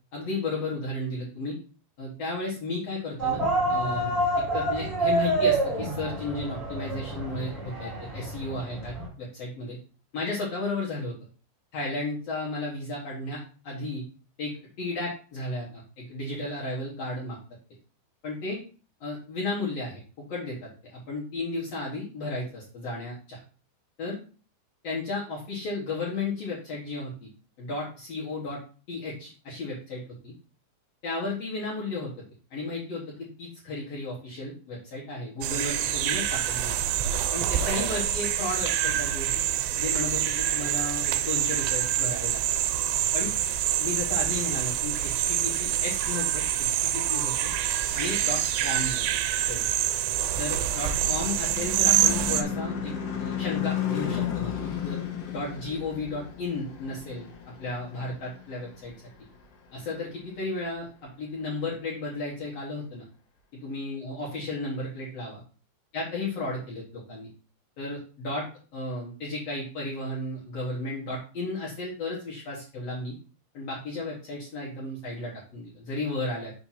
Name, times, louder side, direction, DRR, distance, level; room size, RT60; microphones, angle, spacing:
voice 1, 0.1-1.6 2.0-3.4 3.7-9.8 10.1-11.1 11.7-14.0 14.4-14.5 14.8-17.4 18.2-18.6 19.0-23.4 24.0-24.2 24.8-27.3 27.6-28.6 28.9-30.3 31.0-32.1 32.5-36.8 37.3-39.4 39.8-42.4 43.1-43.3 43.8-47.5 47.9-49.0 49.4-49.6 50.4-55.0 55.3-57.2 57.6-58.9 59.7-63.0 63.6-65.4 65.9-67.3 67.8-68.5 68.7-73.1 73.5-76.5, left 2 dB, 85° left, -6 dB, 1.4 m, -34 dB
sound 1, 3.2-9.1, right 2 dB, 15° right, 0.6 m, -28 dB
sound 2, 35.4-52.4, right 11 dB, 85° right, 2.8 m, -26 dB
Car passing by / Truck / Engine, 50.5-59.2, left 9 dB, 70° left, 2.6 m, -33 dB
6.8 x 2.8 x 5.8 m, 0.37 s
omnidirectional pair, 5.3 m